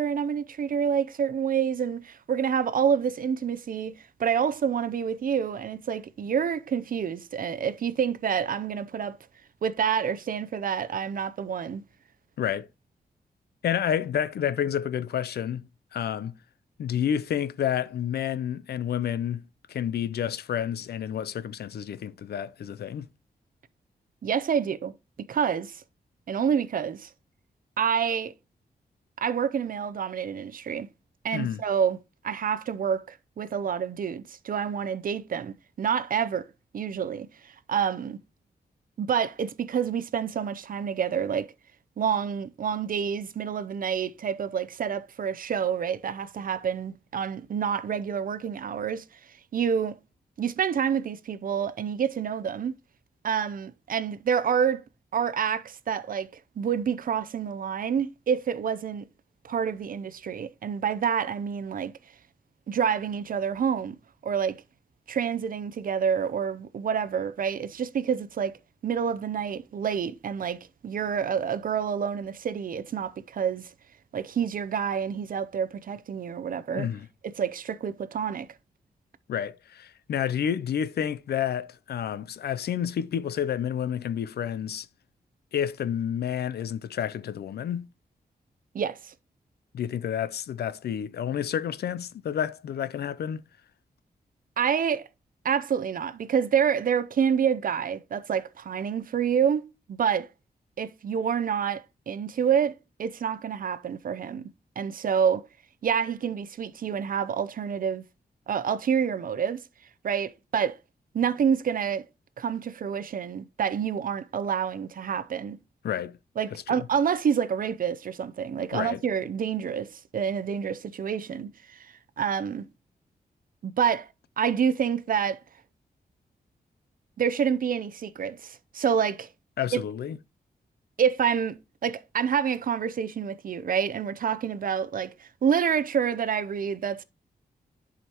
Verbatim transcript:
and I'm going to treat her like certain ways and we're going to have all of this intimacy, but I also want to be with you. And it's like, you're confused. If you think that I'm going to put up with that or stand for that, I'm not the one. Right. And I that that brings up a good question. Um, do you think that men and women can be just friends, and in what circumstances do you think that that is a thing? Yes, I do. Because, and only because, I I work in a male-dominated industry. And Mm. so I have to work with a lot of dudes. Do I want to date them? Not ever, usually. Um, but it's because we spend so much time together, like long, long days, middle of the night type of like setup for a show, right? That has to happen on not regular working hours. You you spend time with these people and you get to know them. Um, and there are are acts that like would be crossing the line if it wasn't part of the industry. And by that I mean like driving each other home or like transiting together or whatever, right? It's just because it's like middle of the night, late, and like you're a, a girl alone in the city. It's not because like he's your guy and he's out there protecting you or whatever. Mm. It's like strictly platonic. Right. Now, do you do you think that um, I've seen people say that men and women can be friends if the man isn't attracted to the woman? Yes. Do you think that that's that that's the only circumstance that that, that that can happen? I absolutely not, because there there can be a guy that's like pining for you, but if you're not into it, it's not going to happen for him. And so, yeah, he can be sweet to you and have alternative uh, ulterior motives, right? But nothing's going to come to fruition that you aren't allowing to happen. Right. Like un unless he's like a rapist or something, like unless right. you're dangerous in a dangerous situation. Um, but I do think that there shouldn't be any secrets. So like, absolutely. If, if I'm like, I'm having a conversation with you, right? And we're talking about like literature that I read that's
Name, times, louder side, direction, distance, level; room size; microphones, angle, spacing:
voice 1, 0.0-3.9 4.2-9.2 9.6-11.8 24.2-24.9 25.3-25.8 26.3-27.1 27.8-28.3 29.2-30.9 31.2-32.0 32.2-36.5 36.7-37.3 37.7-38.2 39.0-41.5 42.0-49.0 49.5-50.0 50.4-52.7 53.2-54.8 55.1-56.3 56.6-59.0 59.4-61.9 62.7-64.0 64.2-64.6 65.1-68.5 68.8-73.7 74.1-76.9 77.2-78.5 88.7-89.1 94.6-95.1 95.4-99.6 99.9-100.3 100.8-104.5 104.8-105.5 105.8-108.0 108.5-109.6 110.0-110.8 111.1-112.0 112.4-115.6 116.4-122.7 123.6-124.1 124.4-125.4 127.2-129.3 129.7-129.8 131.0-131.6 131.8-137.0, right 7 dB, 60° right, 0.6 m, -28 dB
voice 2, 12.4-12.7 13.6-15.7 15.9-16.4 16.8-19.4 19.7-23.1 31.3-31.6 76.7-77.1 79.3-84.9 85.5-87.9 89.7-93.4 115.8-116.2 116.5-116.8 118.7-119.0 129.6-130.2, left 9 dB, 85° left, 0.5 m, -29 dB
11.0 x 5.0 x 2.9 m
wide cardioid pair, 130°, 16 cm